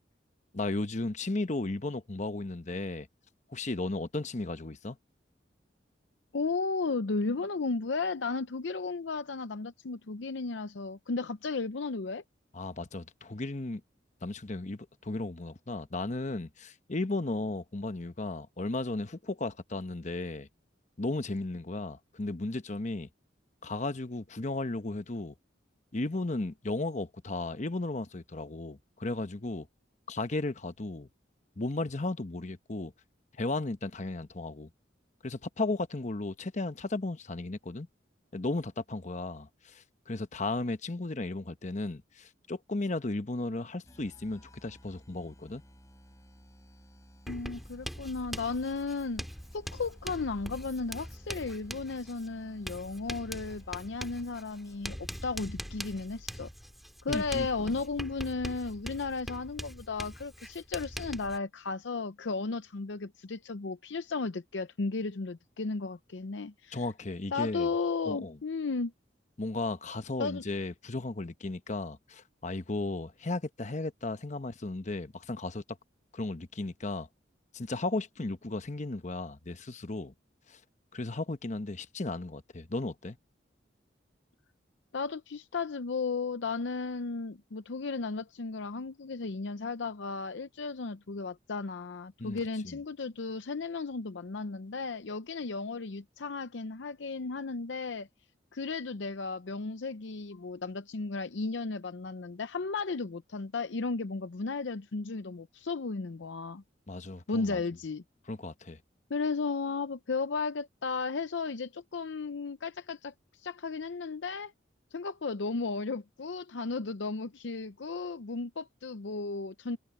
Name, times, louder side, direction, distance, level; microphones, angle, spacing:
voice 1, 0.5-3.1 3.5-5.0 12.5-13.8 14.2-20.5 21.0-23.1 23.6-25.3 25.9-29.7 30.1-31.1 31.6-32.9 33.4-34.7 35.2-37.9 38.3-45.6 57.1-57.8 66.7-67.7 68.0-68.4 69.4-75.6 76.1-77.1 77.5-80.1 80.5-80.6 80.9-83.2 92.2-92.4 92.6-92.8 106.9-107.6 108.3-108.8, left 2 dB, 40° left, 1.0 m, -35 dB
voice 2, 6.3-12.2 47.3-49.3 49.5-56.5 57.0-66.9 67.3-68.9 70.2-70.4 84.9-98.1 98.5-106.6 107.3-108.0 109.1-114.5 114.9-119.8, left 4 dB, 80° left, 0.6 m, -34 dB
sound 1, 43.9-55.2, equal, 20° left, 4.7 m, -57 dB
Writing, 47.3-61.4, equal, ahead, 2.5 m, -42 dB
head